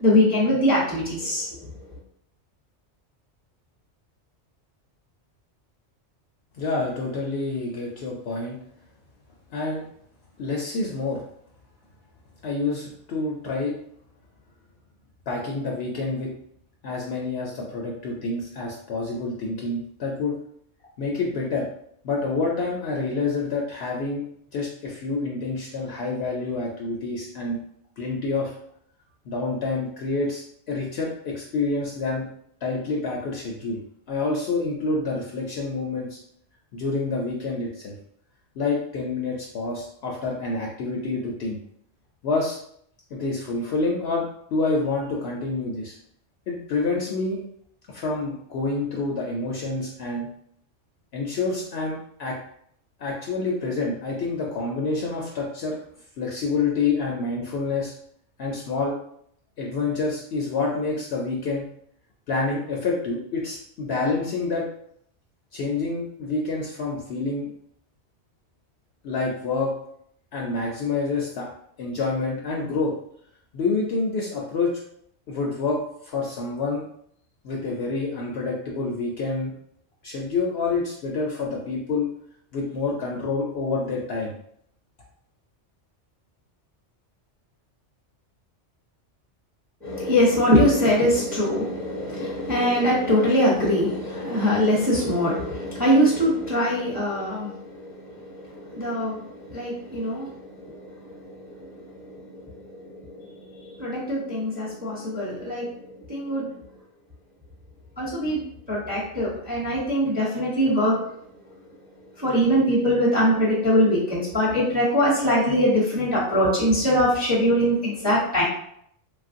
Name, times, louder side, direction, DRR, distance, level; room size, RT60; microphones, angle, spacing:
voice 1, 0.0-1.5 89.8-106.5 108.0-108.4 108.7-111.0 112.2-118.4, equal, 10° right, -6 dB, 0.7 m, -23 dB
voice 2, 6.6-8.6 9.5-9.8 10.4-11.2 12.4-13.8 15.3-16.3 16.8-20.4 21.0-21.7 22.0-24.3 24.5-27.6 28.0-28.5 29.3-32.2 32.6-33.8 34.1-36.2 36.7-37.9 38.6-41.6 42.2-42.6 43.1-44.2 44.5-46.0 46.5-47.4 47.9-50.3 51.1-52.4 53.0-55.8 56.2-57.9 58.4-58.9 59.6-61.7 62.3-64.7 65.5-67.5 69.0-69.7 70.3-71.5 71.8-72.9 73.5-74.8 75.3-76.8 77.4-79.5 80.0-82.1 82.5-84.4, left 3 dB, 65° left, -2 dB, 0.7 m, -27 dB
3.3 x 2.4 x 2.5 m, 0.68 s
omnidirectional pair, 1.2 m